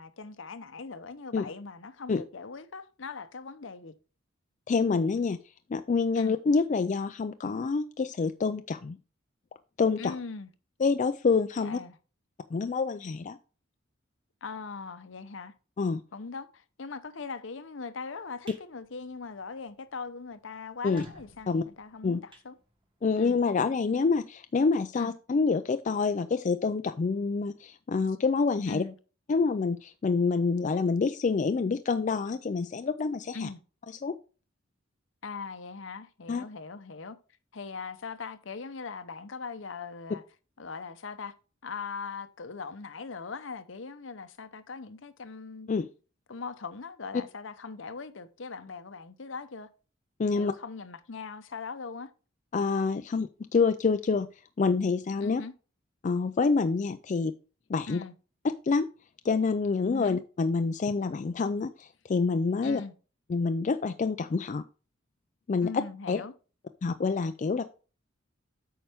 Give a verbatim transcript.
tranh cãi nảy lửa như Ừm. vậy mà nó không Ừm. được giải quyết á, nó là cái vấn đề gì? Theo mình á nha, nó nguyên nhân Ừm. lớn nhất là do hông có cái sự tôn trọng, tôn trọng Ừm. với đối phương, không có À. trọng cái mối quan hệ đó. Ờ, vậy hả? Ờ. Cũng đúng, nhưng mà có khi là, kiểu, giống như người ta rất là thích Ừm. cái người kia nhưng mà rõ ràng cái tôi của người ta quá Ừm, láng thì sao? đồng ý, Người ta không muốn ừm. đặt xuống. Ừm, Ừm. nhưng mà rõ ràng nếu mà nếu mà so Ừm. sánh giữa cái tôi và cái sự tôn trọng, ờ, cái mối quan hệ đó, Ừm. nếu mà mình mình mình, gọi là, mình biết suy nghĩ, mình biết cân đo á thì mình sẽ lúc đó mình sẽ hạ Ừm. tôi xuống. À, vậy hả? Hiểu, A. hiểu, hiểu. Thì, à, sao ta, kiểu, giống như là, bạn có bao giờ, Ừm. à, gọi là, sao ta, ờ, cự lộn nảy lửa hay là, kiểu, giống như là, sao ta, có những cái châm Ừm. cái mâu thuẫn á, gọi Ừm. là, sao ta, không giải quyết được với bạn bè của bạn trước đó chưa? Ừm, Kiểu, mình không nhìn mặt nhau sau đó luôn á. Ờ, không, chưa, chưa, chưa. Mình thì sao, Ừm nếu hứm. ờ, với mình nha thì bạn cũng Ừm. ít lắm, cho nên những Ừm người hứm. mình mình xem là bạn thân á thì mình mới, gọi Ừm. mình mình rất là trân trọng họ. Mình ít Ừm, xảy hiểu. trường hợp, gọi là, kiểu là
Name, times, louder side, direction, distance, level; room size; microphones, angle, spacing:
voice 1, 0.0-3.9 6.1-6.4 10.0-10.5 11.6-12.0 14.4-15.5 16.1-22.6 23.2-23.4 25.0-25.1 28.7-28.9 33.3-33.6 35.2-37.2 37.5-40.2 40.6-41.3 41.6-45.7 46.3-49.7 50.3-52.1 55.2-55.5 57.9-58.1 59.8-60.2 62.6-62.9 65.6-66.3, left 4 dB, 65° left, 0.8 m, -40 dB
voice 2, 4.7-5.4 5.7-9.0 9.8-10.1 10.8-11.8 12.5-13.4 15.8-16.0 20.8-21.1 21.5-21.6 22.0-22.2 23.0-28.8 29.3-33.5 34.0-34.1 36.3-36.4 45.7-45.9 50.2-50.5 52.5-54.3 54.6-55.4 56.0-57.3 57.7-58.0 58.4-58.9 59.2-62.8 63.3-64.6 65.5-65.7 66.1-66.2 66.8-67.6, left 4 dB, 40° left, 0.3 m, -27 dB
sound 1, 18.2-18.6 19.1-19.3 19.7-19.8 20.0-20.1 20.6-23.2, right 1 dB, 25° right, 1.6 m, -53 dB
8.7 x 5.6 x 3.5 m
head